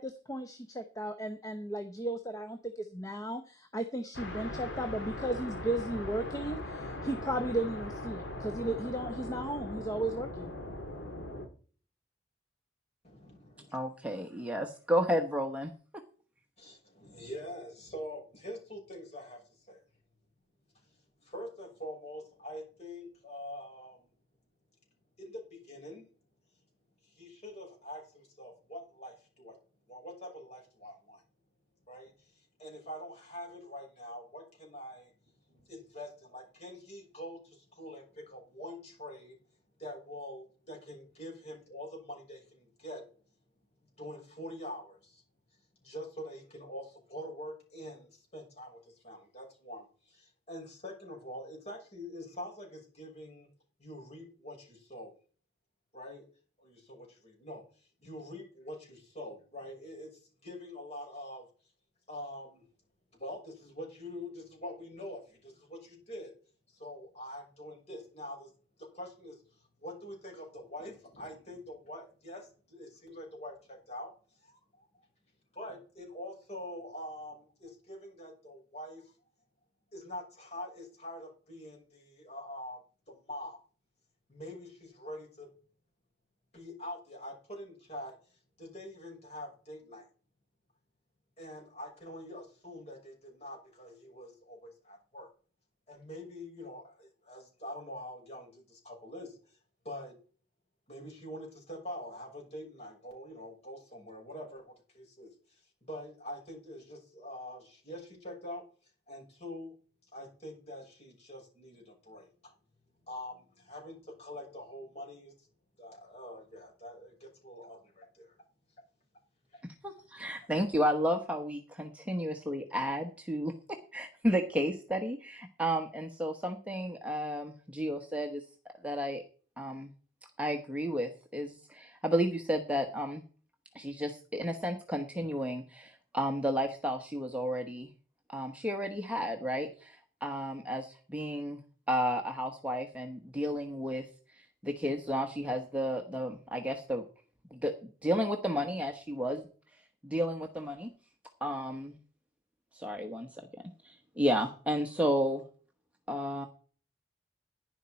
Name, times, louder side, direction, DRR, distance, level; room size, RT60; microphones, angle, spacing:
voice 1, 0.0-10.5, right 1 dB, 20° left, 8 dB, 0.9 m, -35 dB
sound 1, 4.1-11.5, left 1 dB, 85° left, 2.3 m, -40 dB
voice 2, 13.0-13.8 16.6-19.8 20.8-20.9 21.2-24.1 25.2-26.0 27.0-29.6 29.9-31.2 31.9-32.1 32.6-35.1 35.5-39.4 39.8-43.0 44.0-45.2 45.8-53.5 53.8-55.1 55.9-56.3 56.6-57.6 58.0-61.5 62.1-62.6 63.1-66.3 66.7-68.5 68.8-74.1 74.4-74.8 75.5-79.0 79.9-82.8 83.1-83.6 84.3-85.5 86.5-88.2 88.6-90.0 91.4-95.3 95.9-99.4 99.8-100.2 100.9-105.3 105.8-108.6 109.1-109.7 110.1-112.5 113.1-115.3 115.8-118.3 119.5-119.6, left 1 dB, 40° left, -1 dB, 6.3 m, -45 dB
voice 3, 13.7-15.7 119.8-128.4 128.8-129.2 129.6-129.9 130.4-133.2 133.7-137.9 138.3-141.6 141.9-144.0 144.6-147.0 147.5-149.4 150.0-150.9 151.4-152.0 152.7-153.3 153.8-155.4 156.1-156.5, equal, 10° right, 3 dB, 1.0 m, -32 dB
11.0 x 10.5 x 4.3 m, 0.40 s
head